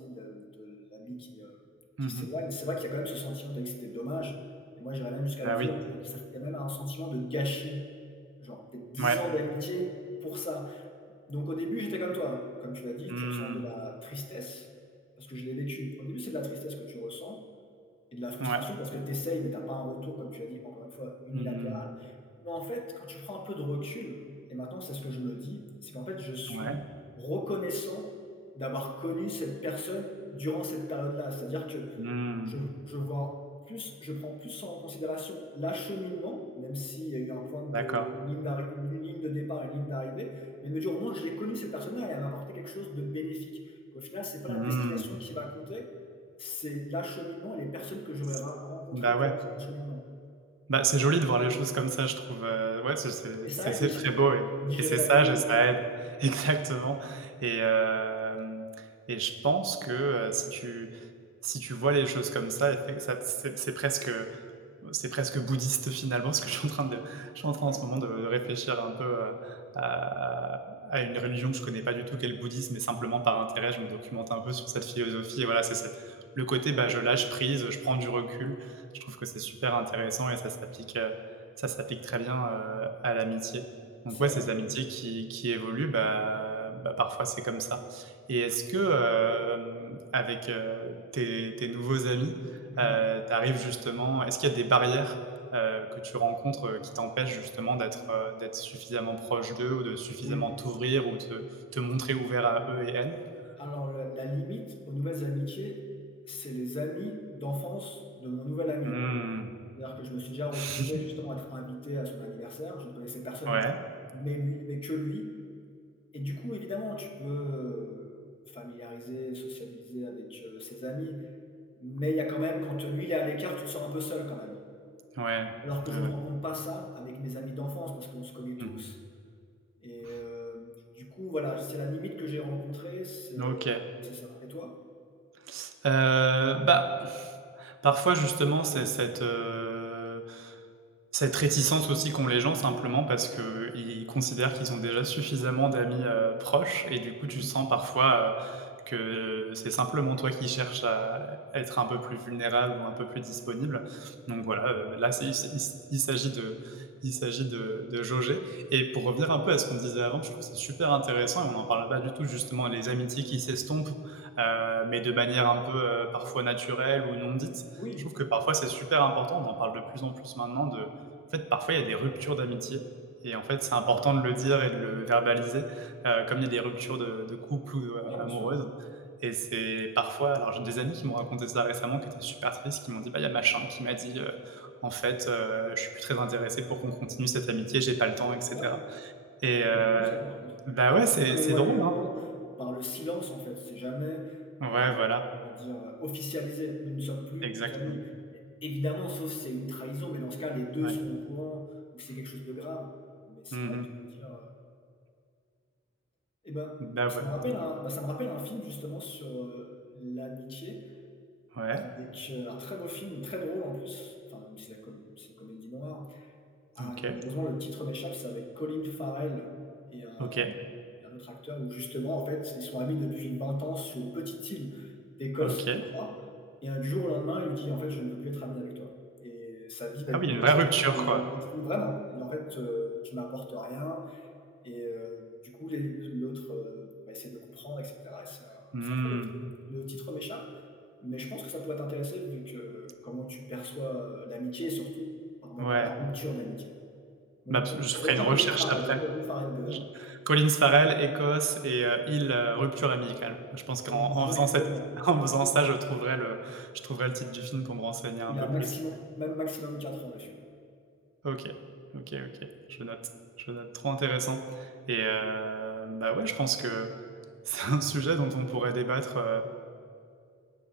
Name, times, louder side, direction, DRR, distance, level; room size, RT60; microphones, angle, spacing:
voice 1, 0.0-1.6 2.0-4.4 4.8-7.8 8.4-10.9 11.3-14.7 15.2-17.4 18.1-22.1 22.4-24.2 24.5-26.8 27.2-28.1 28.5-32.0 32.5-43.6 43.9-45.9 46.4-50.0 53.4-54.1 54.6-55.4 67.6-67.8 76.5-76.8 84.1-84.5 92.7-93.0 100.2-100.5 103.6-105.9 106.3-109.0 109.8-113.7 114.1-115.4 116.1-118.2 118.5-121.3 121.8-124.6 125.6-129.0 129.8-134.7 147.2-147.6 154.3-154.5 167.8-168.2 178.0-178.5 188.5-188.8 189.4-190.5 191.3-192.2 192.6-202.9 203.2-203.9 204.1-204.5 206.4-206.8 207.2-210.8 211.7-216.3 216.8-219.5 219.9-220.5 221.0-224.9 225.2-226.2 226.6-229.0 229.2-230.6 230.9-234.3 234.6-239.2 239.7-240.6 241.0-246.7 247.4-249.9 253.9-254.9 258.3-260.4, left 1 dB, 30° left, 3 dB, 1.2 m, -36 dB
voice 2, 2.0-2.3 5.4-5.7 9.0-9.2 13.1-13.6 18.4-18.7 21.3-21.8 26.5-26.8 32.0-32.6 37.7-38.1 44.5-45.1 48.9-49.4 50.7-54.5 54.8-58.7 59.1-61.0 61.4-64.4 64.8-81.2 81.6-83.7 84.0-92.4 92.8-95.2 95.5-101.5 101.7-103.1 108.9-109.5 110.5-110.9 113.5-113.8 125.2-125.6 125.9-126.1 128.6-128.8 130.0-130.1 133.4-133.8 135.5-140.6 141.1-167.5 168.2-170.9 171.3-172.8 173.2-178.7 179.2-188.8 189.4-190.2 190.7-191.9 194.6-195.3 197.4-198.0 200.8-200.9 203.5-203.9 206.8-207.3 211.5-211.9 216.8-217.2 220.2-220.6 225.4-225.8 230.1-231.2 238.7-239.3 245.6-245.9 247.5-249.0 249.7-254.7 255.0-258.7 261.2-261.6 261.9-263.0 263.4-267.0 267.5-269.4, right 4 dB, 90° right, 8 dB, 0.8 m, -29 dB
26.5 x 9.2 x 2.7 m, 2.3 s
head